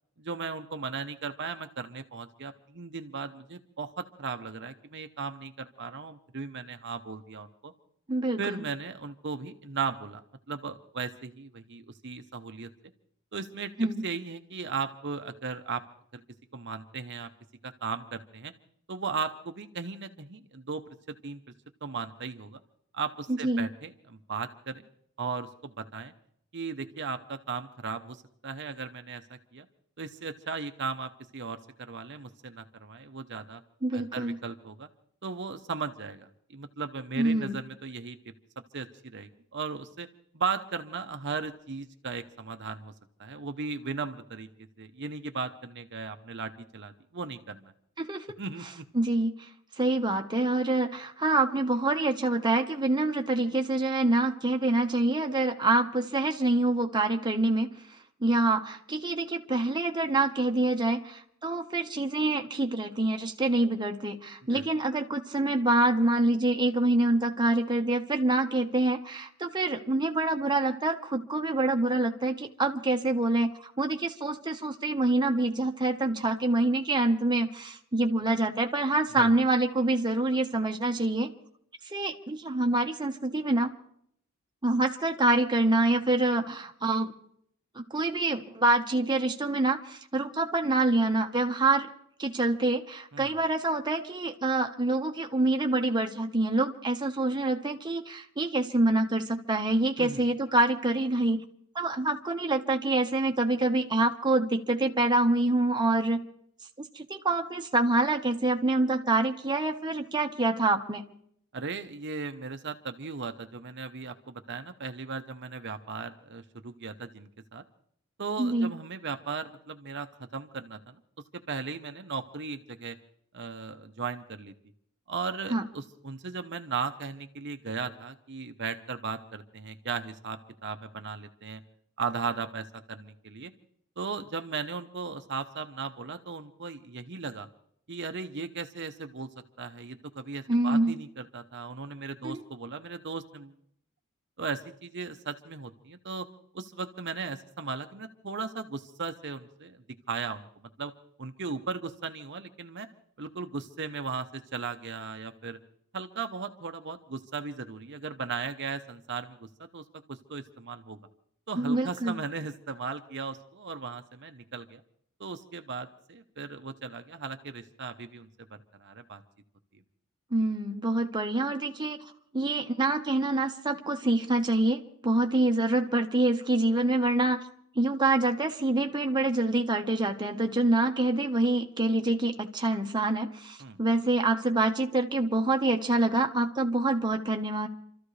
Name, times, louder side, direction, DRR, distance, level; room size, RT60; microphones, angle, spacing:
voice 1, 0.2-7.7 8.4-12.7 13.3-15.8 16.1-16.2 16.5-17.3 17.6-18.5 18.9-20.8 21.2-21.4 21.8-22.6 22.9-24.9 25.2-26.1 26.5-29.7 30.0-33.6 33.9-34.9 35.2-38.2 38.7-40.1 40.3-42.9 43.2-47.7 48.4-48.8 64.5-64.7 79.2-79.3 93.1-93.4 100.0-100.2 111.5-117.6 118.2-121.0 121.3-123.0 123.3-124.5 125.1-131.6 132.0-133.5 134.0-137.5 137.9-139.3 139.6-143.5 144.4-146.3 146.5-149.8 150.1-150.9 151.2-152.9 153.2-155.6 155.9-159.5 159.7-159.8 160.1-161.0 161.5-164.8 165.2-168.3 168.8-169.2 183.6-183.8, right 5 dB, 55° right, 7 dB, 0.9 m, -36 dB
voice 2, 8.1-8.6 13.8-14.0 23.3-23.7 33.8-34.3 37.2-37.5 48.0-48.3 48.9-49.5 49.8-57.7 58.2-81.3 81.9-83.7 84.6-87.1 87.7-91.9 92.2-101.4 101.7-106.2 106.9-111.0 118.4-118.7 125.5-125.6 140.5-141.0 142.2-142.4 161.6-162.2 170.3-177.4 177.7-187.7, right 2 dB, 20° right, 3 dB, 1.2 m, -26 dB
28.0 x 14.0 x 3.3 m, 0.67 s
head